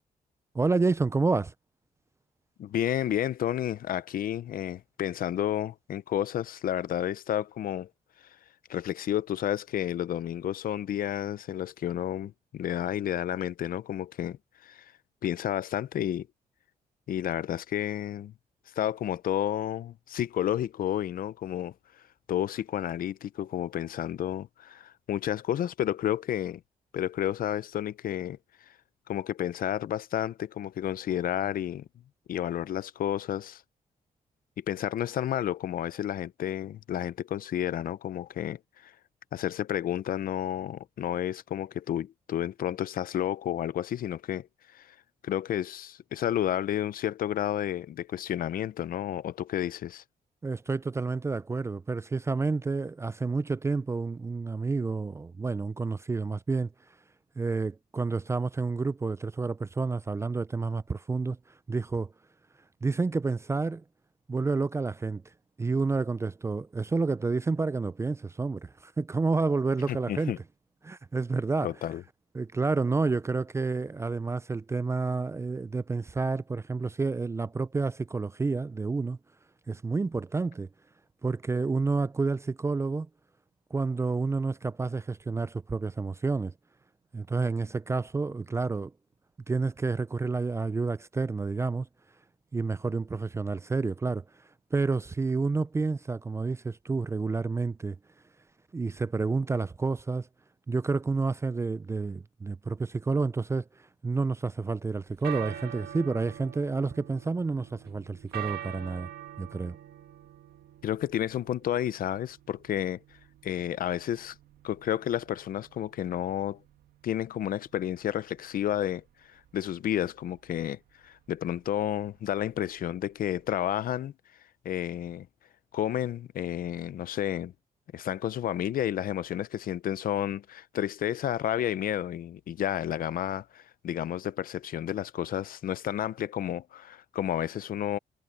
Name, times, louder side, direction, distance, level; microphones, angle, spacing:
voice 1, 0.5-1.5 50.4-56.7 57.4-61.4 61.7-62.1 62.8-63.8 64.3-65.2 65.6-70.3 70.8-71.7 72.3-79.2 79.7-80.7 81.2-83.1 83.7-86.5 87.1-88.9 89.5-91.9 92.5-94.2 94.7-98.0 98.7-100.3 100.7-103.6 104.0-109.1 109.4-109.8, right 4 dB, 20° right, 0.3 m, -29 dB
voice 2, 2.6-7.9 8.7-14.9 15.2-16.3 17.1-18.3 18.8-21.7 22.3-26.6 26.9-28.4 29.1-31.8 32.3-33.6 34.6-38.9 39.3-44.5 44.7-44.9 45.2-50.0 69.9-70.4 71.6-72.0 110.8-113.0 113.4-114.3 114.6-116.6 117.0-124.1 124.6-125.3 125.7-127.5 127.9-138.0, left 11 dB, 65° left, 0.6 m, -31 dB
sound 1, 104.9-123.9, right 11 dB, 85° right, 1.6 m, -45 dB
wide cardioid pair, 145°, 16 cm